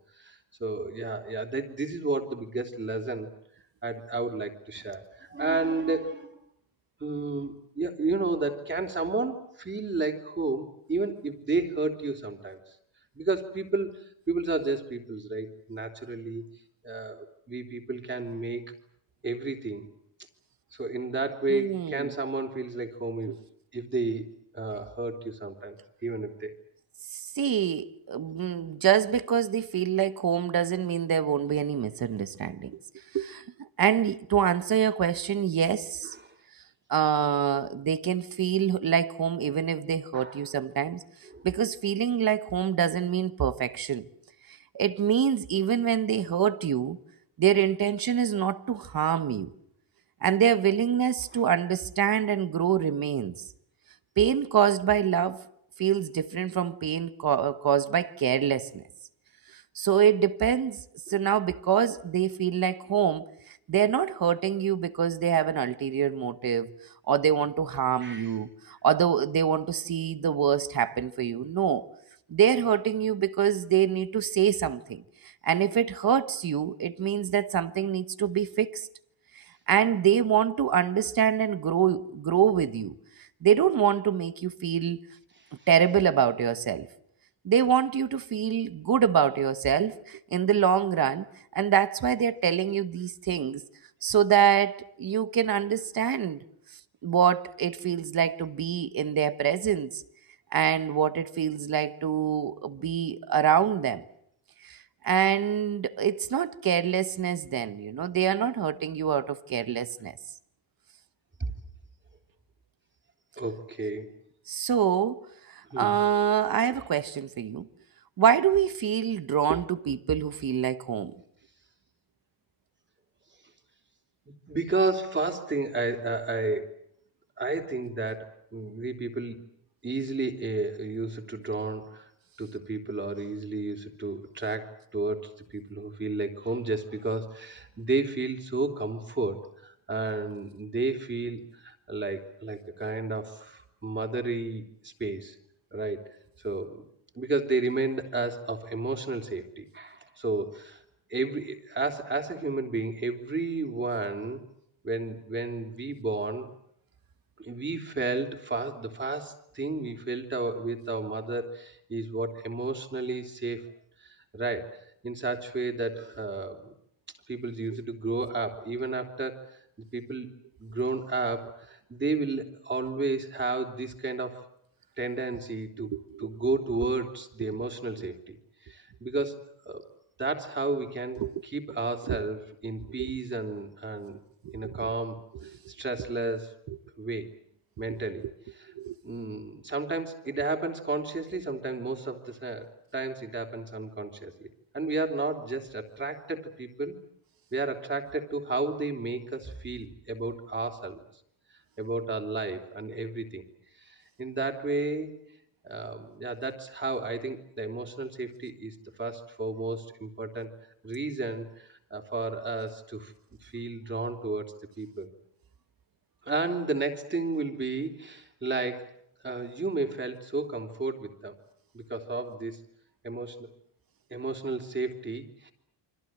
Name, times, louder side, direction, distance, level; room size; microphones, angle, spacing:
voice 1, 0.2-3.3 3.8-6.4 7.0-12.6 13.1-16.4 16.8-18.6 19.2-19.9 20.7-23.4 23.7-25.8 26.0-26.6 36.1-36.3 40.1-40.5 41.3-41.4 51.3-51.4 61.1-61.2 68.0-68.3 85.4-85.7 111.4-111.5 113.4-114.1 115.7-116.0 116.7-116.8 124.5-126.7 127.4-129.4 129.8-132.1 132.4-145.3 145.7-146.1 146.4-146.8 147.2-150.8 151.1-154.4 154.8-156.5 157.4-163.6 164.0-164.8 165.0-166.7 167.3-169.6 169.9-170.3 170.6-174.5 175.0-175.9 176.2-178.4 178.6-179.8 180.2-184.2 184.5-185.2 185.7-186.5 187.0-187.3 187.8-188.2 188.6-188.7 189.0-194.5 194.7-197.0 197.5-201.0 201.8-203.4 203.8-205.2 205.6-210.5 210.8-213.1 213.4-214.5 214.8-215.1 216.2-218.9 219.2-221.3 221.7-222.7 223.0-223.5 224.1-225.5, right 3 dB, 25° right, 3.4 m, -32 dB
voice 2, 21.5-22.1 23.3-23.4 27.1-32.8 33.1-36.2 36.9-41.0 41.4-44.1 44.7-47.0 47.4-49.5 50.2-53.3 54.2-55.4 55.8-58.8 59.7-60.8 61.1-63.2 63.7-66.7 67.1-71.8 72.3-78.9 79.4-82.9 83.4-85.0 85.7-86.9 87.4-91.3 91.5-93.6 94.0-96.4 97.0-100.0 100.5-104.0 104.6-104.8 105.0-110.1 114.5-115.2 115.5-117.7 118.2-121.2 167.7-167.8 175.8-176.4 181.2-181.4 182.1-182.2 183.0-183.1 184.4-184.7 187.9-188.0 188.7-189.0, right 9 dB, 50° right, 1.3 m, -25 dB
29.0 x 25.0 x 7.7 m
cardioid pair, 140°, 46 cm